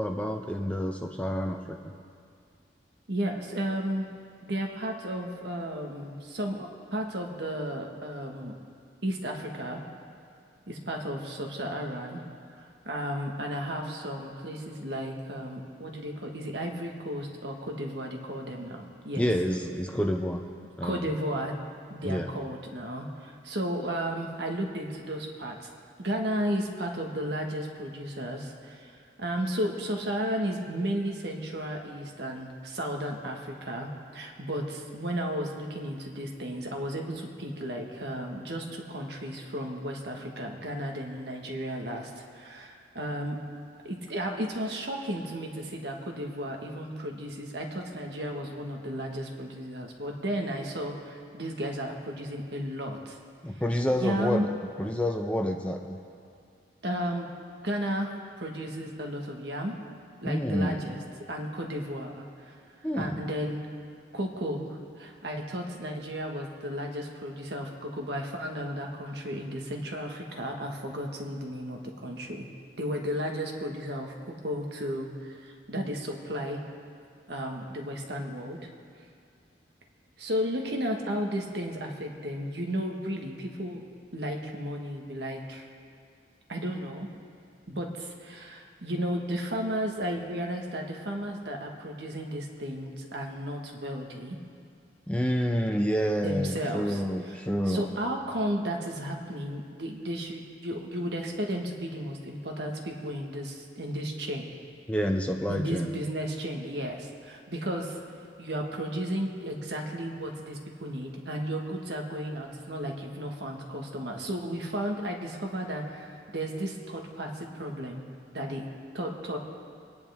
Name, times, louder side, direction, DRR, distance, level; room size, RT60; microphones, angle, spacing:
voice 1, 0.0-1.9 19.2-20.4 20.8-21.1 22.0-22.3 53.4-54.5 54.8-56.0 60.2-60.9 62.8-63.2 95.1-97.8 104.9-105.9, equal, 5° left, 3 dB, 0.6 m, -28 dB
voice 2, 3.1-4.1 4.5-8.5 9.0-9.8 10.7-12.2 12.5-19.2 20.8-21.5 21.9-25.7 26.0-28.9 29.2-43.4 43.8-53.2 53.9-54.5 56.8-57.3 57.6-58.1 58.4-59.8 60.2-61.0 61.3-62.6 63.0-63.7 64.1-72.5 72.8-76.6 77.3-78.7 80.2-83.8 84.1-85.7 86.5-87.1 87.7-94.4 96.2-104.5 105.5-108.0 108.4-118.0 118.3-119.4, equal, 65° right, 1 dB, 1.6 m, -34 dB
25.5 x 10.5 x 3.6 m, 2.3 s
head